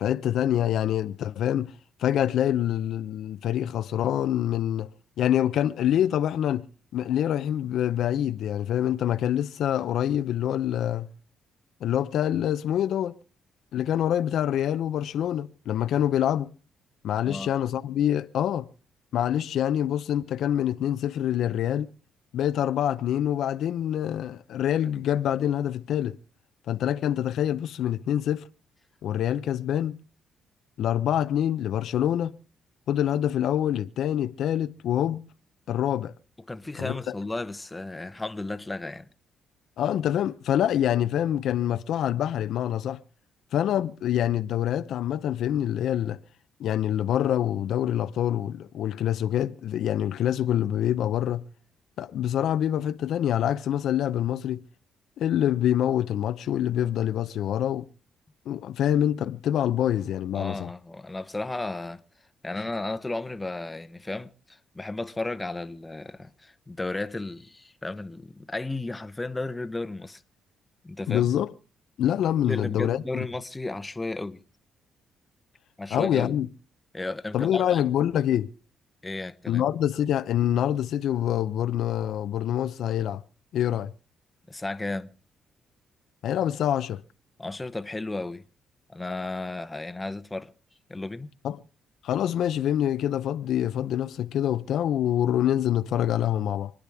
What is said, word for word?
في حتة تانية يعني انت فاهم. فجأة تلاقي ال- ال- الفريق خسران من، يعني كان ليه؟ طب احنا م- ليه رايحين ب- بعيد يعني؟ فاهم انت؟ ما كان لسه قريب اللي هو ال- اللي هو بتاع ال- اسمه ايه دوت، اللي كان قريب بتاع الريال وبرشلونة لما كانوا بيلعبوا. معلش اه. يعني صاحبي، اه معلش يعني بص، انت كان من اتنين صفر للريال بقيت اربعة اتنين، وبعدين آه، الريال جاب بعدين الهدف الثالث. فانت لك ان تتخيل، بص من اتنين صفر والريال كسبان ل اربعة اتنين لبرشلونة، خد الهدف الاول الثاني الثالث وهوب الرابع. وكان في طب خامس انت، والله، بس آه الحمد لله اتلغى يعني. اه انت فاهم، فلا يعني فاهم كان مفتوح على البحر بمعنى صح. فانا ب- يعني الدوريات عامه فاهمني، اللي هي ال- يعني اللي بره ودوري الابطال وال- والكلاسيكات، يعني الكلاسيكو اللي بيبقى بره لا بصراحه بيبقى في حته تانية، على عكس مثلا اللعب المصري اللي بيموت الماتش واللي بيفضل يباصي ورا و... و- فاهم انت؟ بتبقى على البايظ يعني بمعنى صح. اه انا بصراحه يعني انا انا طول عمري ب... يعني فاهم، بحب اتفرج على ال- الدوريات ال... فاهم ال... اي حرفيا دوري غير الدوري المصري. انت فاهم؟ بالظبط. لا لا من لان بجد الدوريات الدوري المصري عشوائي قوي، عشوائي قوي يا قوي. عم. طب يمكن ايه رايك؟ اغلب. بقول لك ايه، ايه يعني الكلام؟ النهارده السيتي النهارده السيتي وبورنو بورنموث هيلعب، ايه رايك؟ الساعه كام؟ هيلعب الساعة عشرة. عشرة؟ طب حلو قوي. انا يعني عايز اتفرج. يلا بينا. طب خلاص ماشي، فهمني كده، فضي فضي نفسك كده وبتاع وننزل نتفرج على قهوة مع بعض.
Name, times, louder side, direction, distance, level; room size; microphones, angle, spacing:
voice 1, 0.0-1.7 2.0-4.9 5.2-6.7 6.9-11.1 11.8-13.2 13.7-16.5 17.0-18.7 19.1-21.9 22.3-26.2 26.7-28.5 29.0-30.0 30.8-32.4 32.9-35.3 35.7-36.1 36.8-36.9 39.8-43.0 43.5-46.2 46.6-51.4 52.0-54.6 55.2-57.9 58.5-60.7 71.1-71.5 72.0-73.2 75.9-76.5 77.3-78.5 79.5-83.2 83.5-83.9 86.2-87.0 91.4-91.6 92.0-96.7, left 11 dB, 75° left, 0.6 m, -26 dB
voice 2, 17.1-17.5 36.5-39.1 60.3-70.2 70.8-71.3 72.5-74.4 75.8-76.4 76.9-77.8 79.0-79.6 84.5-85.1 87.4-88.4 88.9-90.5 90.9-91.3, left 2 dB, 15° left, 0.9 m, -34 dB
28.0 x 10.0 x 3.5 m
cardioid pair, 90°, 0 cm